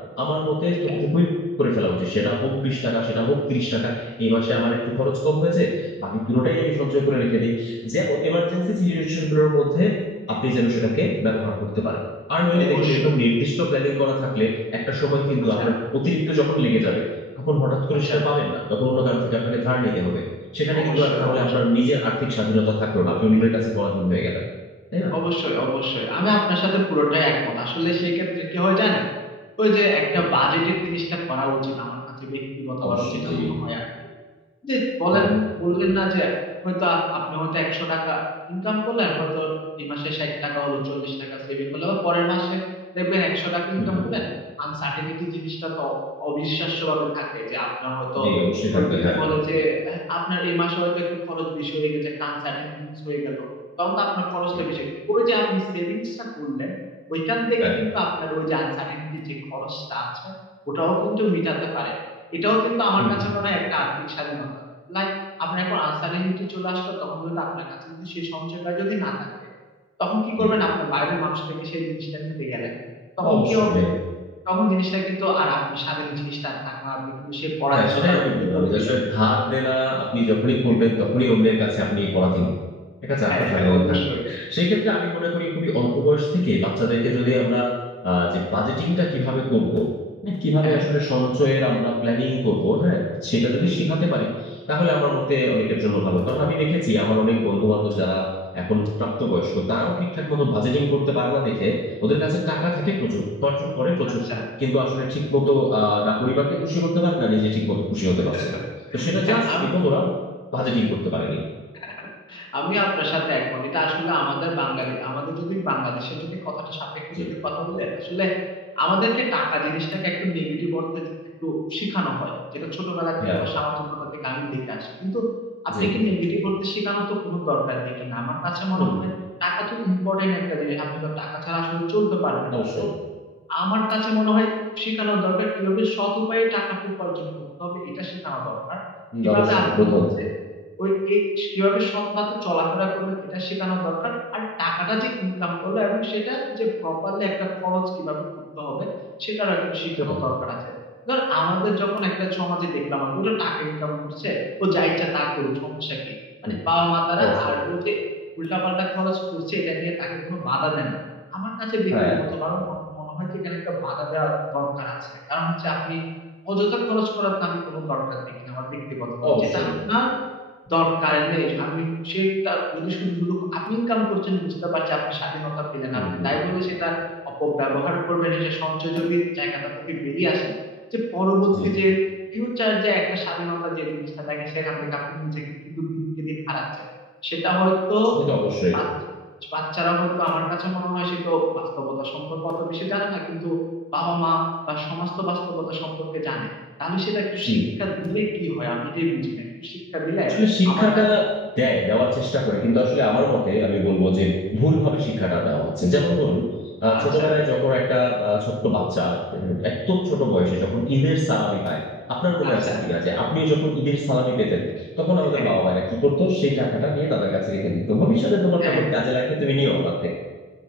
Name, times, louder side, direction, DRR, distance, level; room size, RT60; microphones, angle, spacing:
voice 1, 0.2-10.0 10.3-12.0 12.3-17.0 17.4-20.2 20.5-24.4 24.9-25.2 30.1-30.2 32.8-33.5 35.1-35.3 43.8-44.1 48.2-49.2 54.5-54.6 57.6-57.8 63.0-63.3 70.4-70.5 73.2-73.9 77.7-82.5 83.0-84.0 84.2-87.7 88.0-89.9 90.2-104.2 104.6-108.5 108.9-110.1 110.5-111.4 117.1-117.4 123.2-123.5 125.7-126.0 128.7-129.1 132.5-132.9 139.1-140.1 150.0-150.2 156.5-156.6 157.2-157.3 161.9-162.2 169.2-169.8 175.9-176.4 181.5-181.7 188.1-188.8 197.5-197.7 200.3-201.3 201.6-206.5 206.8-211.8 212.1-220.1, left 1 dB, 65° left, -5 dB, 0.8 m, -21 dB
voice 2, 12.5-13.1 15.6-15.7 18.0-18.2 20.7-21.5 23.3-23.4 25.1-29.0 29.6-33.9 34.6-36.3 36.6-38.2 38.5-39.5 39.8-42.6 42.9-44.3 44.6-48.3 48.7-53.4 53.8-56.7 57.1-60.3 60.7-61.9 62.3-64.6 64.9-65.1 65.4-69.3 70.0-72.7 73.2-73.9 74.5-78.9 83.3-84.2 90.6-90.9 93.6-93.7 104.1-104.4 108.3-108.4 108.9-109.7 111.8-118.3 118.8-121.1 121.4-125.3 125.6-129.1 129.4-132.9 133.5-137.3 137.6-138.8 139.2-140.3 140.8-148.2 148.6-148.9 149.2-150.5 151.1-156.1 156.4-158.0 158.4-161.0 161.3-166.0 166.4-170.1 170.7-176.9 177.4-180.5 180.9-182.0 182.3-186.6 187.2-188.2 188.7-188.8 189.5-193.6 193.9-196.5 196.8-200.3 200.7-201.0 206.9-207.3 212.4-212.8 215.3-215.5 218.6-218.8, equal, 25° left, -1 dB, 1.1 m, -24 dB
6.7 x 5.5 x 3.1 m, 1.3 s
head